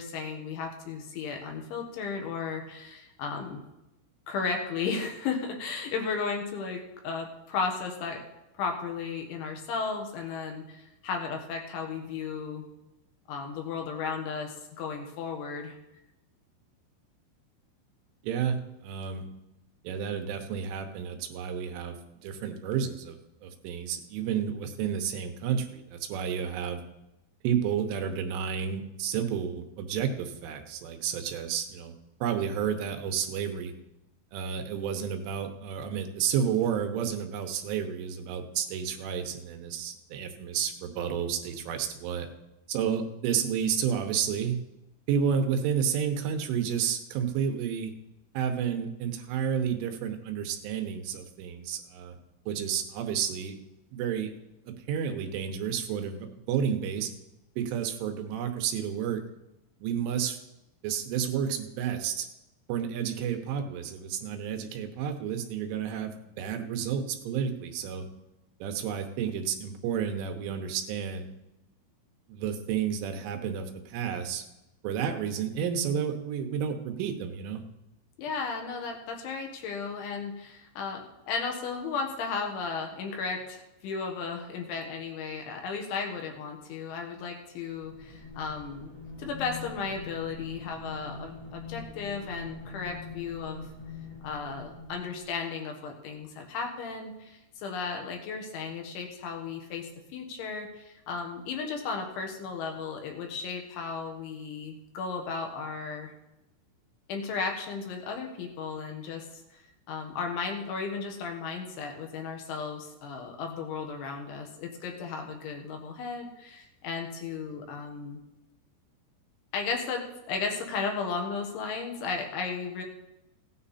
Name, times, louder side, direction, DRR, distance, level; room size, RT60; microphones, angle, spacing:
voice 1, 0.0-3.6 4.3-8.2 8.6-12.6 13.3-15.8 78.2-88.9 89.2-93.7 94.2-106.1 107.1-109.6 109.9-118.2 119.5-122.8, left 5 dB, 70° left, 3 dB, 3.7 m, -35 dB
voice 2, 18.2-18.6 18.8-19.2 19.8-22.0 22.2-23.2 23.4-26.8 27.4-31.9 32.2-33.7 34.3-42.3 42.7-44.6 45.1-47.9 48.3-52.2 52.5-53.6 53.9-54.3 54.7-57.1 57.6-59.2 59.8-60.4 60.8-62.3 62.7-68.0 68.6-71.3 72.3-74.4 74.8-77.6, right 8 dB, 80° right, 5 dB, 3.4 m, -31 dB
sound 1, 87.8-95.4, left 4 dB, 5° left, 1.3 m, -43 dB
16.5 x 9.8 x 4.2 m, 0.92 s
omnidirectional pair, 5.8 m